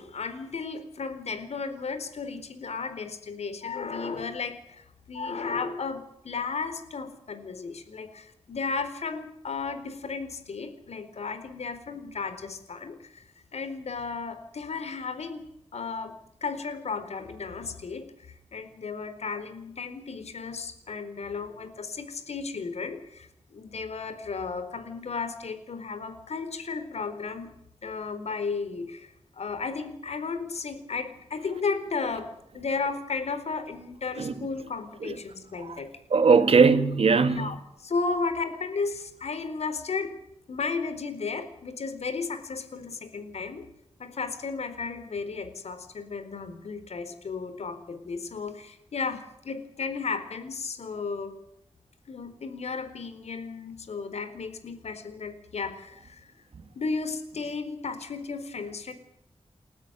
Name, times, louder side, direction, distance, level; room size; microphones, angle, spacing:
voice 1, 0.0-13.3 13.5-15.4 15.7-16.1 16.4-18.1 18.5-27.5 27.8-32.3 32.5-35.9 37.3-37.6 37.8-40.1 40.5-43.6 44.0-51.3 52.1-56.3 56.8-58.9, left 4 dB, 75° left, 4.3 m, -34 dB
voice 2, 36.1-37.5 56.5-56.6, right 5 dB, 65° right, 1.9 m, -21 dB
30.0 x 13.0 x 9.1 m
wide cardioid pair, 140°, 11 cm